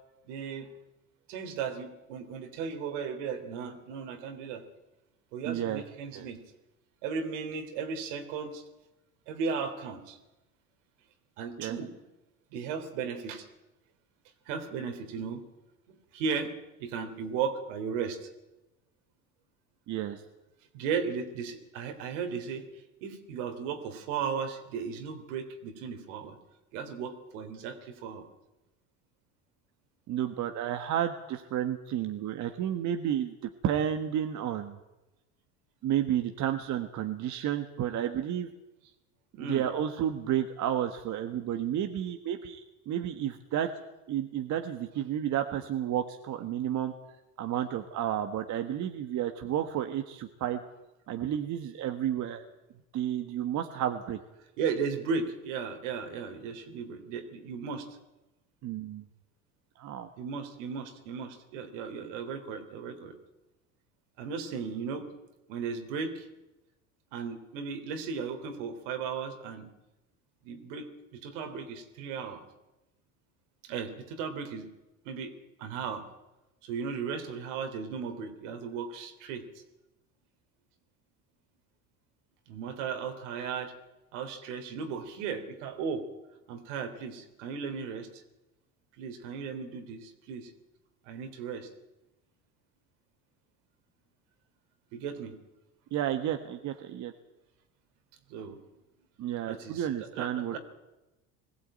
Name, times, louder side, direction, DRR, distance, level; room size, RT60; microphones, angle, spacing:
voice 1, 0.2-0.7 1.3-4.6 5.3-6.4 7.0-8.6 9.3-10.2 11.4-11.9 12.5-13.5 14.4-15.4 15.9-16.5 16.8-18.3 20.7-22.6 23.0-26.3 26.7-28.3 39.4-39.7 54.6-57.9 60.2-63.2 64.2-65.1 65.5-66.3 67.1-69.7 70.4-70.9 71.1-72.4 73.6-74.7 75.0-75.3 75.6-76.0 76.6-79.4 82.5-83.7 84.1-86.1 86.5-88.2 89.0-90.5 91.0-91.7 94.9-95.4 98.3-98.6 99.5-100.6, right 6 dB, 75° right, 7 dB, 3.4 m, -36 dB
voice 2, 5.4-5.8 6.1-6.3 11.6-11.8 19.9-20.2 30.1-33.4 33.6-34.8 35.8-38.5 39.4-43.7 44.1-46.9 47.4-50.6 51.1-52.4 52.9-54.2 58.6-59.0 59.8-60.1 95.9-97.1 99.2-100.6, right 10 dB, 50° right, 6 dB, 1.5 m, -31 dB
20.5 x 15.5 x 8.9 m, 1.0 s
supercardioid pair, 90°, 36 cm